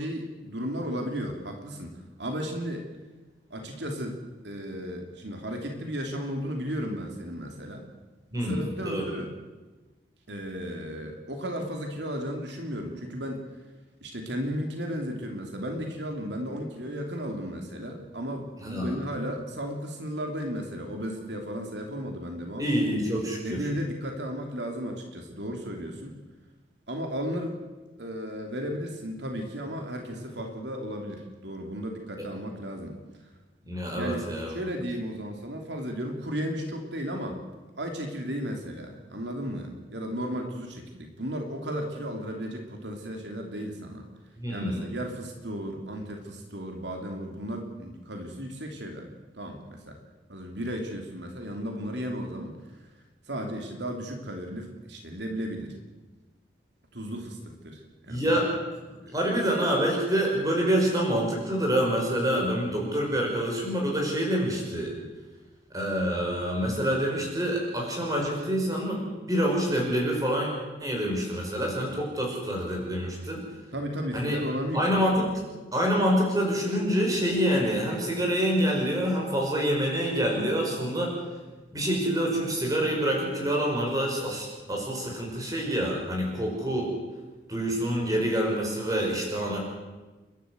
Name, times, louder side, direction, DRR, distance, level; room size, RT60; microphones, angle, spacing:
voice 1, 0.0-2.8 3.5-4.2 4.4-7.9 8.3-9.3 10.3-13.4 14.0-22.8 23.4-26.2 26.9-27.5 28.0-32.9 34.0-34.2 34.5-37.4 37.8-44.1 44.5-49.1 49.3-50.0 50.3-52.5 53.3-55.7 56.9-58.4 59.1-59.2 73.7-75.0, equal, 80° right, 3 dB, 3.0 m, -34 dB
voice 2, 18.6-18.9 22.6-23.6 33.6-34.5 44.4-44.9 58.1-58.5 59.1-64.9 65.7-70.5 70.8-73.4 74.1-74.4 74.7-75.3 75.7-81.2 81.7-86.9 87.5-89.6, equal, 20° right, -1 dB, 5.8 m, -26 dB
29.5 x 12.0 x 8.0 m, 1.2 s
head